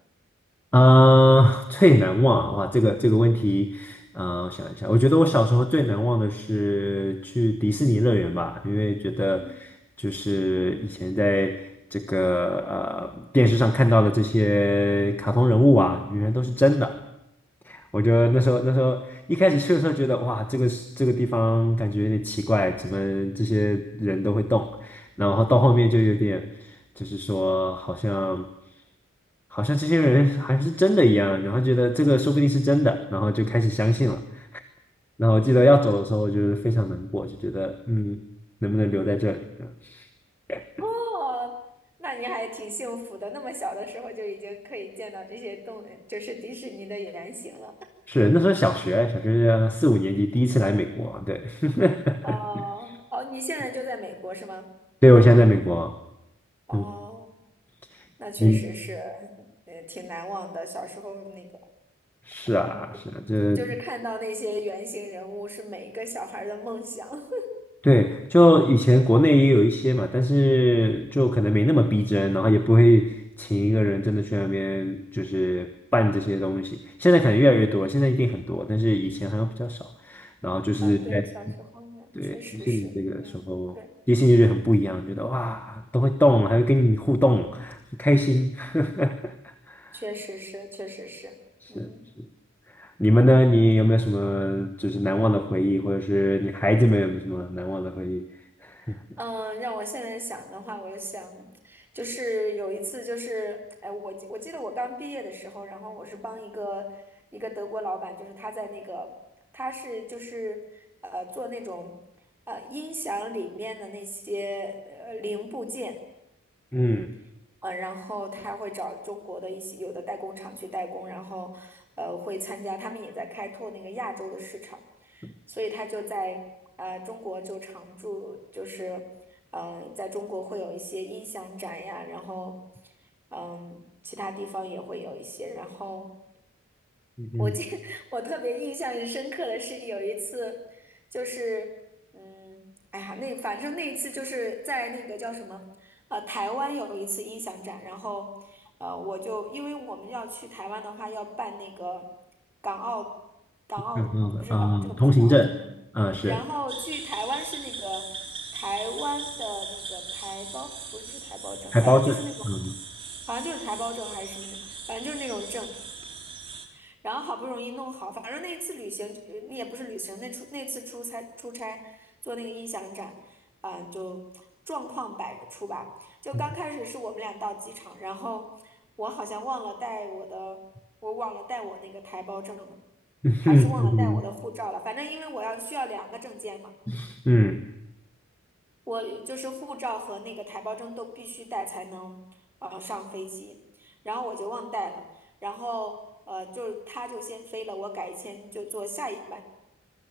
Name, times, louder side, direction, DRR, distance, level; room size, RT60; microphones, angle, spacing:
voice 1, 0.7-17.0 17.6-28.5 29.5-34.6 35.2-38.2 38.6-40.1 40.5-40.6 48.1-52.4 55.0-56.0 56.7-56.9 57.9-58.0 58.4-58.6 62.2-63.6 67.9-81.2 82.1-83.8 84.1-90.0 91.6-91.9 92.8-98.3 98.6-99.0 116.7-117.1 137.2-137.5 154.0-155.6 155.9-156.4 161.7-162.2 162.4-162.7 183.2-184.2 186.9-187.7, equal, 10° left, 9 dB, 1.1 m, -21 dB
voice 2, 40.8-41.5 42.0-47.7 52.2-54.7 56.7-57.3 58.2-61.5 63.2-67.6 80.8-82.9 83.2-83.4 83.7-83.9 89.9-91.4 91.7-92.1 98.9-107.0 107.3-109.1 109.5-111.9 112.5-116.0 117.6-126.4 126.8-129.1 129.5-132.6 133.3-136.1 137.4-141.7 142.1-142.6 142.9-152.1 152.6-153.1 153.7-154.1 154.4-155.7 156.2-158.1 158.5-162.3 163.3-165.7 166.7-173.4 173.6-180.6 181.0-182.8 183.4-186.7 188.9-192.2 192.6-195.1 195.4-195.9 196.3-199.4, equal, 10° right, 4 dB, 3.7 m, -35 dB
sound 1, 156.7-166.7, right 5 dB, 25° right, 3.6 m, -39 dB
26.0 x 22.0 x 9.0 m, 0.82 s
head